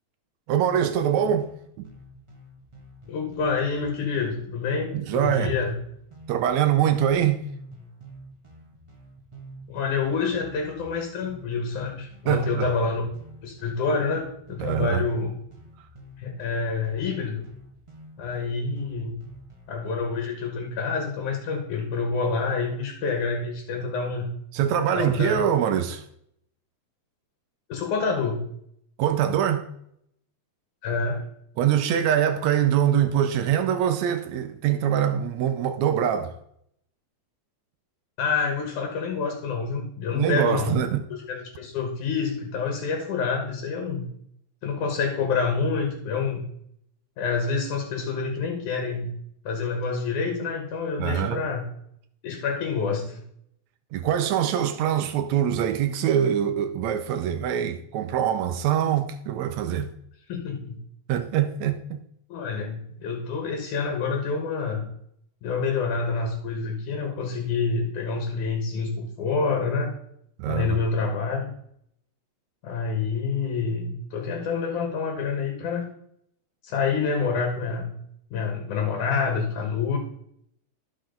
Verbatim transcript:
Ô Maurício, tudo bom? Opa, aí, meu querido, tudo bem? Bom Joia. dia. Trabalhando muito aí? Olha, hoje até que eu tô mais tranquilo, sabe? Ontem eu tava lá no escritório, né? Eu Ah, trabalho é, híbrido, aí agora hoje aqui eu tô em casa, eu tô mais tranquilo. Quando eu vou lá, aí o bicho pega, né? Que a gente tenta dar um, Você trabalha dar em quê, outra... ô Maurício? Eu sou contador. Contador? É, Quando chega a época aí do, do imposto de renda, você tem que trabalhar mu- mu- dobrado. ah, eu vou te falar que eu nem gosto não, viu? Eu não Nem pego gosta, não. né? Imposto de renda de pessoa física e tal, isso aí é furado, isso aí eu não... Você não consegue cobrar muito, é um É, às vezes são as pessoas ali que nem querem fazer o negócio direito, né? Então eu deixo Aham. para deixo para quem gosta. E quais são os seus planos futuros aí? O que que você uh, vai fazer? Vai comprar uma mansão? O que que vai fazer? Olha, eu tô esse ano agora deu uma deu uma melhorada nas coisas aqui, né? Eu consegui pegar uns clientezinhos por fora, né? Além do meu Aham. trabalho. Aí tô tentando levantar uma grana aí para sair, né? Morar com minha, minha namorada, ficar noivo.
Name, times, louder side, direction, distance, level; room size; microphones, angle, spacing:
voice 1, 0.5-1.5 1.8-1.9 4.9-5.5 6.3-7.5 12.3-12.7 14.6-15.1 24.5-26.1 29.0-29.7 31.6-36.4 40.2-41.1 51.0-51.5 53.9-59.9 61.1-62.0 70.4-70.8, right 9 dB, 75° right, 1.9 m, -24 dB
sound 1, 0.9-19.8, right 1 dB, 50° right, 0.3 m, -48 dB
voice 2, 3.1-5.7 9.7-13.1 13.4-15.3 16.2-17.5 18.2-19.2 19.7-24.3 24.9-25.4 27.7-28.4 30.8-31.2 38.2-40.7 41.3-44.1 44.6-46.4 47.2-49.1 49.4-51.6 52.2-53.2 60.3-60.8 62.3-64.9 65.4-69.9 70.5-71.5 72.6-75.8 76.6-77.9 78.3-80.0, left 4 dB, 90° left, 3.0 m, -27 dB
13.5 x 6.1 x 3.8 m
omnidirectional pair, 3.4 m